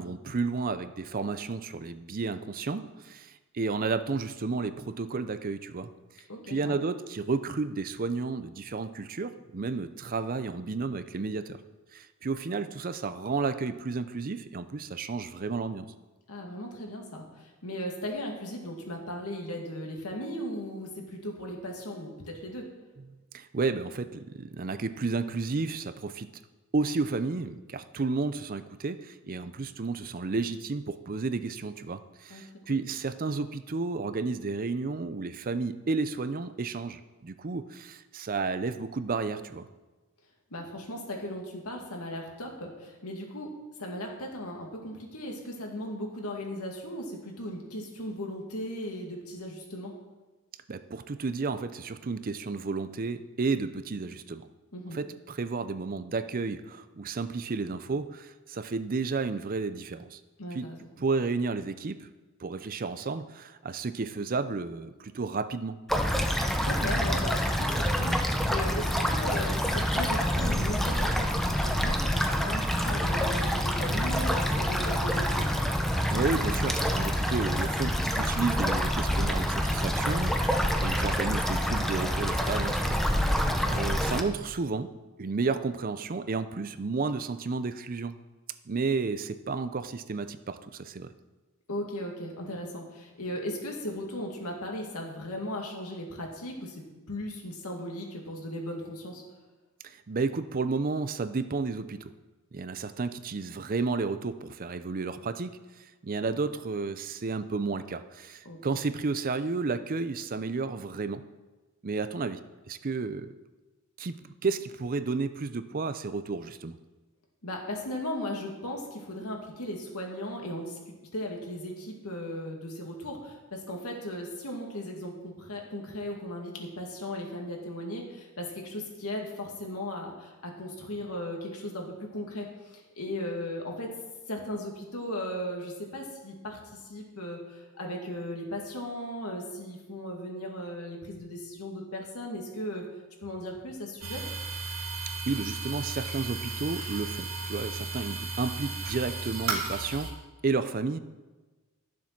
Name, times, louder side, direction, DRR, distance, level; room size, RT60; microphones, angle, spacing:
voice 1, 0.0-5.9 6.5-11.6 11.9-15.9 23.3-26.3 26.7-39.7 50.7-54.5 54.9-60.2 60.5-60.7 61.0-62.1 62.4-65.8 76.1-84.9 85.2-88.1 88.7-91.1 99.8-102.1 102.5-105.6 106.0-111.2 111.8-112.4 112.7-113.3 114.0-116.8 145.3-150.1 150.4-151.0, right 4 dB, 40° right, 12 dB, 0.5 m, -32 dB
voice 2, 6.3-6.8 16.3-22.7 32.3-32.4 32.7-32.8 40.5-43.5 43.8-50.0 54.7-55.0 60.4-60.8 66.7-75.5 83.4-83.8 91.7-99.2 108.4-108.8 117.4-120.8 121.1-133.9 134.3-142.8 143.2-144.2, left 1 dB, 85° left, 1 dB, 2.3 m, -37 dB
sound 1, 65.9-84.2, equal, ahead, 0.7 m, -27 dB
sound 2, 144.0-150.1, right 3 dB, 65° right, 3.0 m, -34 dB
12.5 x 7.3 x 5.9 m, 1.2 s
head